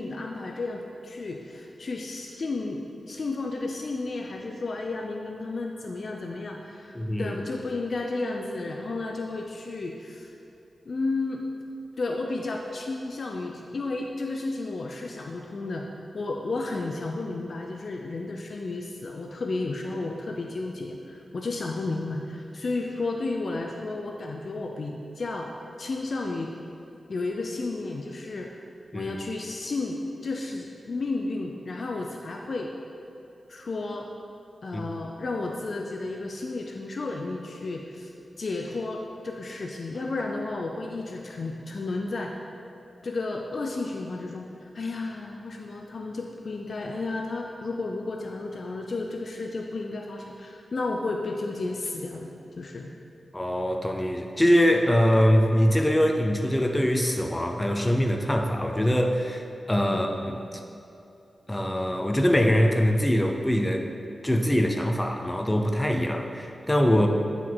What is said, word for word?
的安排这样去去信信奉这个信念，还是说，哎呀，明明他们怎么样怎么样，嗯、对，就不应该这样子，然后呢就会去，嗯，对我比较倾向于，因为这个事情我是想不通的，我我很想不明白，就是人的生与死，我特别有时候我特别纠结，我就想不明白，所以说对于我来说，我感觉我比较倾向于有一个信念，就是我要去信这是命运，然后我才会说，呃，让我自己的一个心理承受能力去解脱这个事情，要不然的话，我会一直沉沉沦在这个恶性循环之中。哎呀，为什么他们就不应该？哎呀，他如果如果假如假如就这个事就不应该发生，那我会被纠结死掉的，就是。哦，懂你。其实，呃，你这个又引出这个对于死亡还有生命的看法，我觉得，呃，呃，我觉得每个人可能自己有自己的就自己的想法，然后都不太一样。但我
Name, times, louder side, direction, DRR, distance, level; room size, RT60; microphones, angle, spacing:
voice 1, 0.0-2.8 3.1-10.3 10.9-11.5 12.0-15.9 16.1-25.5 25.8-26.5 27.1-28.6 28.9-32.7 33.5-34.1 34.6-38.1 38.4-42.3 43.0-52.9 59.9-60.0 66.9-67.1, left 3 dB, 55° left, 1 dB, 0.5 m, -32 dB
voice 2, 6.9-7.4 28.9-29.1 34.7-34.9 53.3-60.4 61.5-63.9 64.2-67.1, equal, 10° left, 4 dB, 0.6 m, -23 dB
9.6 x 4.6 x 4.0 m, 2.8 s
wide cardioid pair, 105°, 0 cm